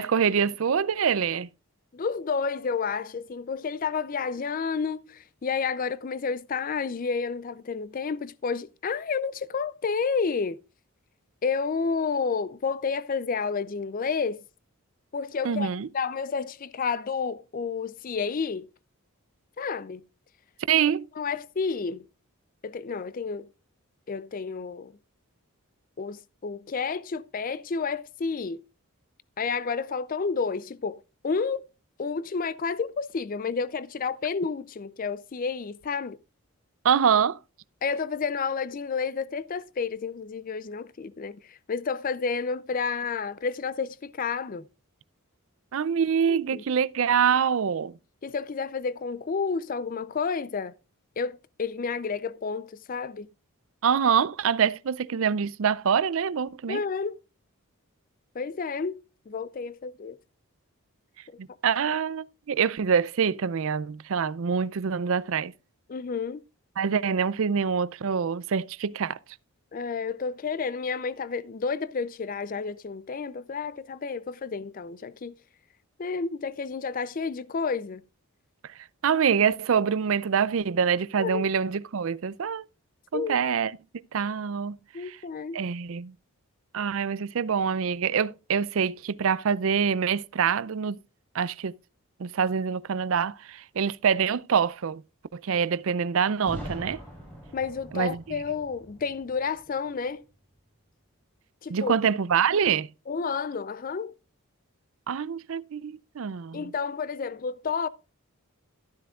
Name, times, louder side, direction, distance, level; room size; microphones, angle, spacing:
voice 1, 0.0-1.5 15.4-15.9 20.7-21.1 36.8-37.4 45.7-47.9 53.8-56.8 61.4-65.5 66.8-69.2 79.0-82.6 83.1-83.7 84.1-85.2 85.5-86.1 86.7-91.0 91.3-91.7 92.2-95.0 95.3-97.0 97.9-98.2 101.7-102.9 105.1-106.6, right 7 dB, 60° right, 0.4 m, -25 dB
voice 2, 1.9-10.6 11.4-14.4 15.1-18.7 19.6-20.0 21.2-22.0 22.6-23.5 24.1-24.9 26.0-28.6 29.4-31.6 32.0-36.2 37.8-44.7 46.3-46.6 48.2-50.7 51.2-53.3 56.7-57.2 58.3-59.0 59.3-60.2 61.3-61.4 65.9-66.4 69.7-75.3 76.0-78.0 81.2-81.4 83.1-83.4 84.9-85.6 97.5-100.2 101.6-101.9 103.1-104.1 106.5-107.9, left 5 dB, 40° left, 0.4 m, -30 dB
Boom, 96.5-100.3, equal, 10° left, 6.6 m, -42 dB
12.5 x 11.0 x 2.3 m
head